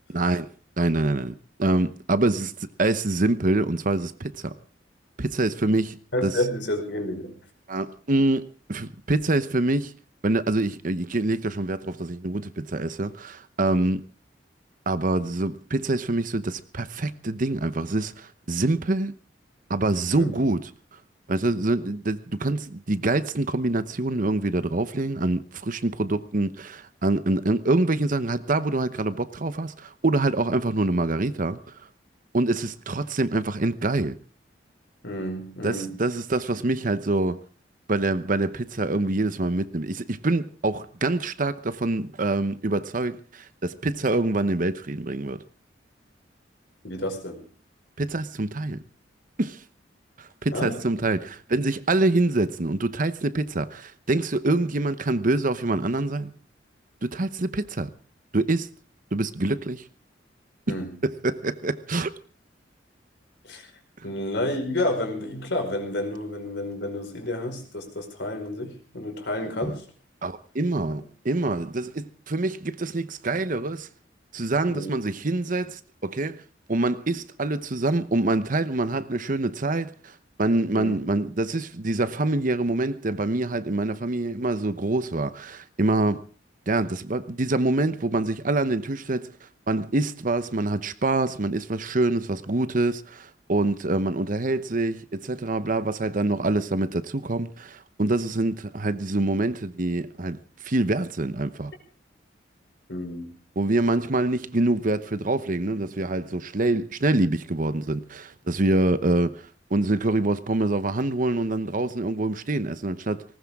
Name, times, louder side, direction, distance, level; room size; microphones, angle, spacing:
voice 1, 0.1-0.5 0.8-4.5 5.2-6.3 7.7-9.9 10.2-14.0 14.9-19.1 19.7-20.6 21.3-31.6 32.3-34.1 35.6-37.4 37.9-45.4 48.0-48.8 49.4-49.6 50.2-56.3 57.0-57.9 58.3-58.7 59.1-59.8 60.7-60.8 61.0-62.1 69.6-69.7 70.2-73.9 74.3-76.4 76.7-80.1 80.4-86.2 86.7-89.3 89.7-101.7 103.6-113.2, right 2 dB, 45° right, 0.9 m, -25 dB
voice 2, 6.1-7.4 20.2-20.3 35.0-36.0 46.8-47.5 50.5-50.8 60.7-61.0 63.4-63.7 64.0-69.8 70.9-71.0 74.7-74.9 80.7-81.0 102.9-103.3, left 1 dB, 65° left, 5.0 m, -30 dB
19.5 x 19.0 x 3.7 m
head